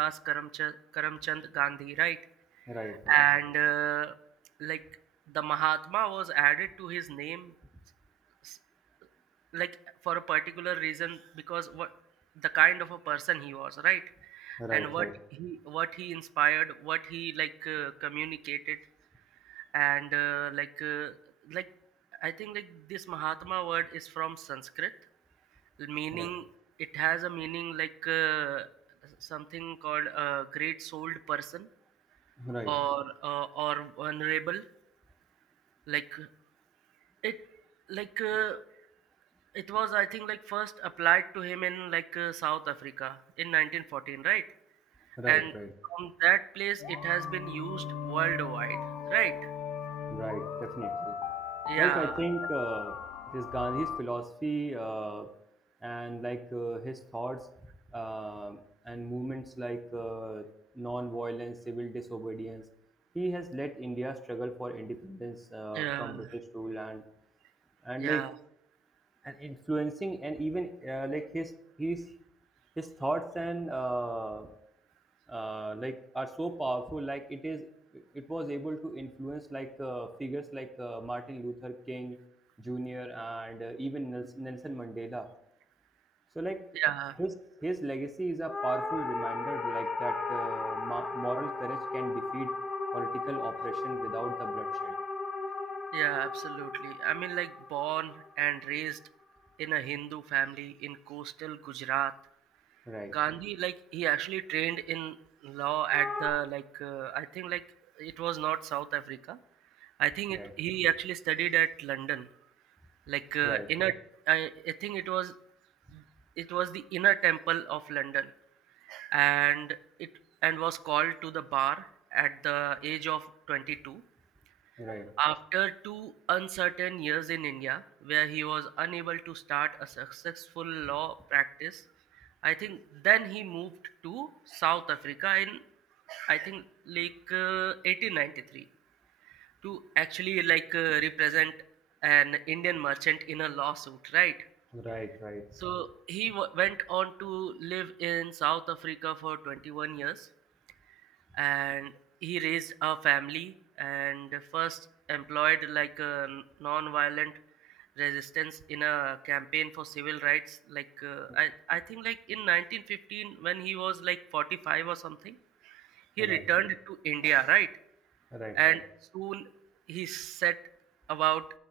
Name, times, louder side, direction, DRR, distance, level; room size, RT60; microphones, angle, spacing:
voice 1, 0.0-2.2 2.8-4.1 4.6-4.8 5.3-7.5 8.4-8.6 9.5-9.7 10.0-11.2 11.5-11.9 12.4-15.1 15.3-18.8 19.5-21.1 21.5-21.6 22.2-24.9 25.8-26.4 26.8-28.7 29.0-31.7 32.7-34.6 35.9-36.3 37.2-37.4 37.9-38.6 39.5-44.4 45.3-45.5 45.9-48.8 49.1-49.5 51.7-52.1 65.7-66.3 68.0-68.3 86.8-87.2 95.9-99.0 99.6-102.1 103.1-105.2 105.4-107.6 108.0-109.4 110.0-112.3 113.1-113.9 114.3-115.3 115.9-116.0 116.4-118.3 118.9-120.1 120.4-124.0 124.8-131.8 132.4-133.7 134.0-135.6 136.1-138.6 139.6-141.5 142.0-144.3 145.6-150.3 151.3-151.9 152.2-157.3 158.0-165.4 165.6-165.8 166.2-167.7 168.5-168.8 169.1-169.4 169.9-170.6 171.1-171.4, right 14 dB, 85° right, 15 dB, 0.3 m, -31 dB
voice 2, 2.7-3.1 14.6-15.1 26.1-26.3 32.4-32.7 45.2-45.7 50.1-51.2 51.8-53.0 53.3-55.3 55.8-57.5 57.9-60.5 60.7-62.6 63.1-67.0 67.8-68.2 69.2-71.5 71.8-72.1 72.8-74.5 75.3-82.2 82.6-85.3 86.3-86.6 87.2-87.3 87.6-92.5 92.9-94.9 102.9-103.1 110.4-110.5 113.4-113.7 124.8-125.1 144.7-145.4 166.2-166.4 168.3-168.8, right 2 dB, 10° right, 4 dB, 0.5 m, -36 dB
sound 1, 46.8-54.0, left 7 dB, 70° left, 0.6 m, -37 dB
sound 2, 88.5-99.0 105.9-106.3, left 3 dB, 35° left, 1.0 m, -35 dB
8.4 x 3.5 x 6.4 m, 0.77 s
cardioid pair, 135°, 0 cm